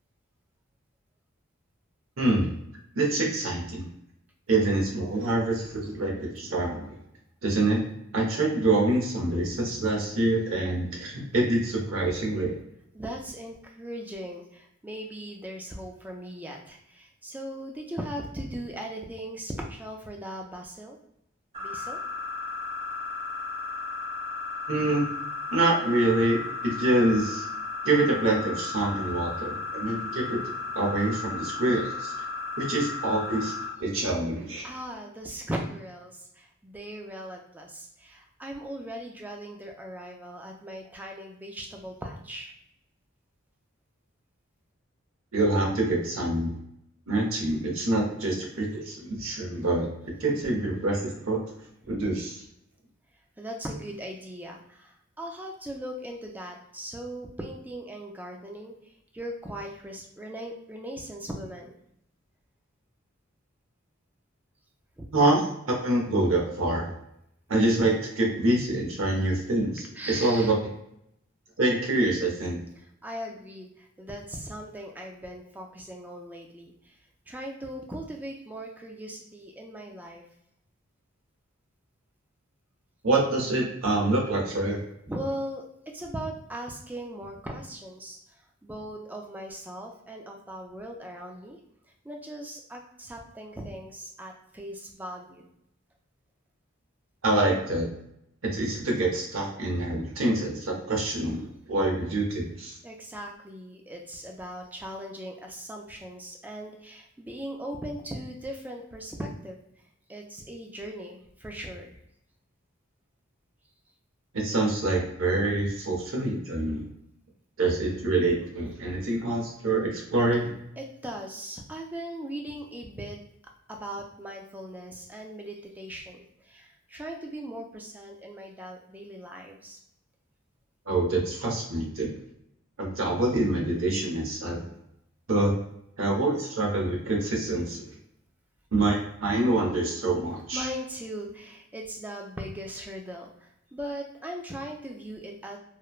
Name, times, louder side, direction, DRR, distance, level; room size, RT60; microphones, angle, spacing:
voice 1, 2.2-2.5 2.9-3.9 4.5-7.0 7.4-7.8 8.1-12.5 24.7-25.1 25.5-27.5 27.8-30.4 30.7-32.1 32.6-33.5 33.8-34.7 45.3-46.6 47.1-51.4 51.9-52.4 65.1-66.9 67.5-70.5 71.6-72.6 83.0-84.8 97.2-97.9 98.5-102.7 114.3-116.8 117.6-120.5 130.9-132.1 132.8-134.6 135.3-135.5 136.0-137.8 138.7-140.7, right 2 dB, 80° right, -1 dB, 0.8 m, -26 dB
voice 2, 12.9-21.0 21.6-22.0 34.6-42.5 49.2-49.3 51.8-52.0 53.4-58.7 59.1-61.7 65.0-65.1 69.9-70.5 72.8-76.9 77.3-80.2 85.1-85.6 85.9-91.6 92.0-95.4 102.8-109.6 110.1-111.9 120.8-123.2 123.7-129.8 140.5-145.6, right 1 dB, 10° right, 1 dB, 0.3 m, -39 dB
sound 1, 21.5-33.7, left 3 dB, 30° right, 0.8 m, -34 dB
3.0 x 2.1 x 2.3 m, 0.76 s
head